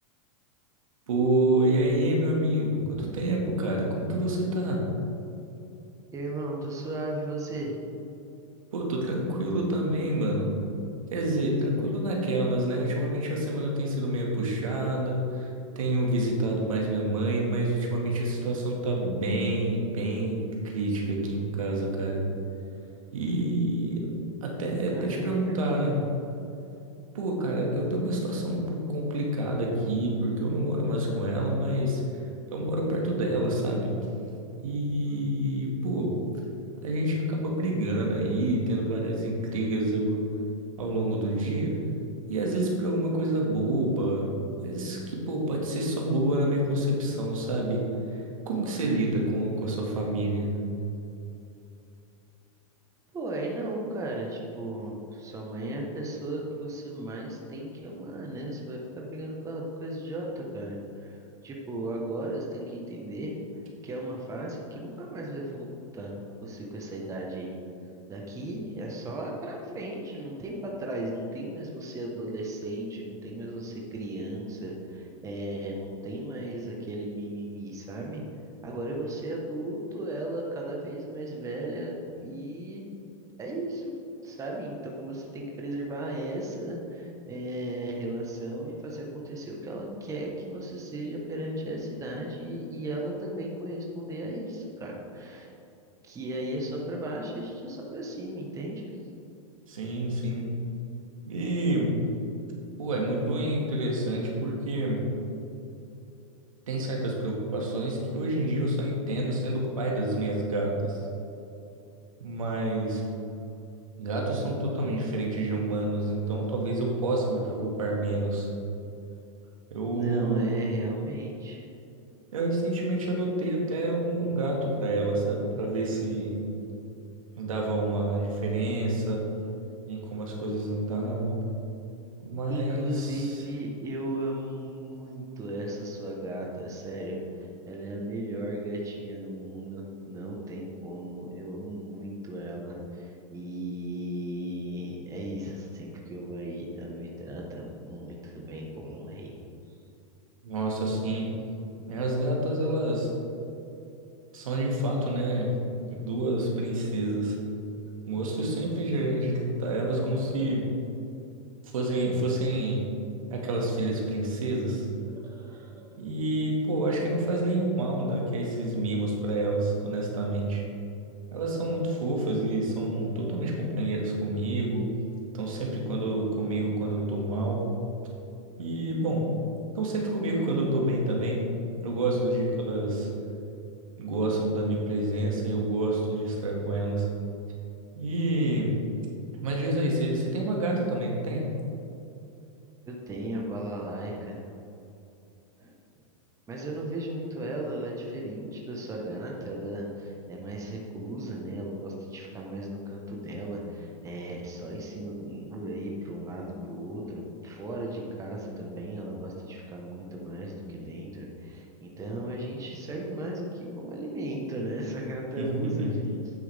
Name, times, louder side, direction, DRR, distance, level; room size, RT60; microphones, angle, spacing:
voice 1, 1.1-4.9 8.7-10.6 11.1-22.2 23.1-24.1 24.4-26.0 27.1-32.0 32.5-33.9 34.6-36.1 36.8-40.2 40.8-41.8 42.3-44.3 44.6-47.8 48.1-48.2 48.5-50.6 99.7-100.5 101.3-101.9 102.8-105.0 106.7-111.0 112.2-113.0 114.0-118.5 119.7-120.6 122.3-126.4 127.4-129.3 129.9-131.5 132.2-133.4 150.4-151.3 151.9-153.1 154.3-155.5 155.9-157.4 158.1-160.7 161.7-162.9 163.3-164.9 166.0-170.6 171.3-174.9 175.3-177.7 178.6-179.3 179.7-181.4 181.8-183.1 184.0-187.1 187.9-188.8 189.4-191.5 215.4-215.9, right 1 dB, 85° right, -1 dB, 2.0 m, -28 dB
voice 2, 6.1-7.8 14.0-14.2 24.9-26.1 35.0-35.3 53.1-67.5 68.1-78.2 78.6-82.8 83.4-83.9 84.2-95.5 96.0-98.8 112.9-113.0 119.9-121.7 132.5-149.4 149.7-149.8 165.2-165.8 192.8-194.4 195.6-195.7 196.5-216.2, right 1 dB, 20° right, -1 dB, 1.3 m, -36 dB
9.2 x 7.7 x 3.5 m, 2.7 s
hypercardioid pair, 125°, 17 cm